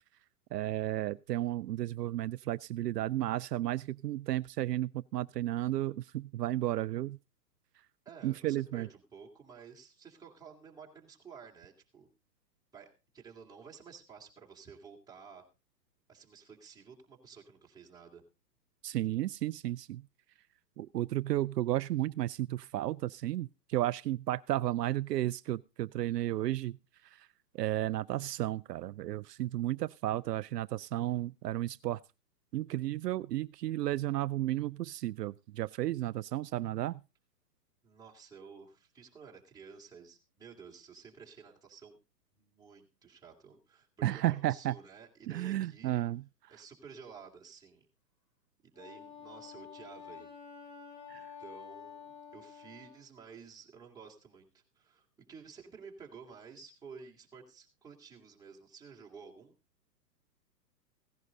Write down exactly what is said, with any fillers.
é, ter um, um desenvolvimento de flexibilidade massa, mas que com o tempo, se a gente não continuar treinando, vai embora, viu? É, você perde Infelizmente. um pouco, mas você fica com aquela memória muscular, né? Tipo, vai, querendo ou não, vai ser mais fácil pra você voltar a ser mais flexível do que uma pessoa que nunca fez nada. Sim, sim, sim, sim. O- Outro que eu, que eu gosto muito, mas sinto falta, assim, que eu acho que impactava mais do que esse que eu, que eu treinei hoje, é natação, cara. Eu sinto muita falta. Eu acho que natação era um esporte incrível e que lesionava o mínimo possível. Já fez natação? Sabe nadar? Nossa, eu fiz quando eu era criança, mas, meu Deus, eu sempre achei natação muito chato. Porque eu moro no sul, né? E daí aqui Ah, é super gelado, assim. E daí, nossa, eu odiava ir. Então, eu fiz, mas eu não gosto muito. O que sempre me pegou mais foi esportes coletivos mesmo. Você já jogou algum?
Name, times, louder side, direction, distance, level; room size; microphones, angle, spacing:
voice 1, 0.5-7.2 8.2-8.9 18.8-20.0 20.8-26.8 27.2-27.3 27.5-32.0 32.5-37.0 44.0-44.7 45.3-46.2 51.1-51.3, right 14 dB, 75° right, 0.5 m, -33 dB
voice 2, 8.0-12.1 12.7-15.5 16.1-18.2 37.8-42.0 42.3-46.0 46.5-47.9 48.6-50.3 51.1-59.5, right 6 dB, 5° right, 2.6 m, -52 dB
Wind instrument woodwind instrument, 48.7-53.0, left 7 dB, 85° left, 6.9 m, -49 dB
16.5 x 11.0 x 3.8 m
hypercardioid pair, 135°, 49 cm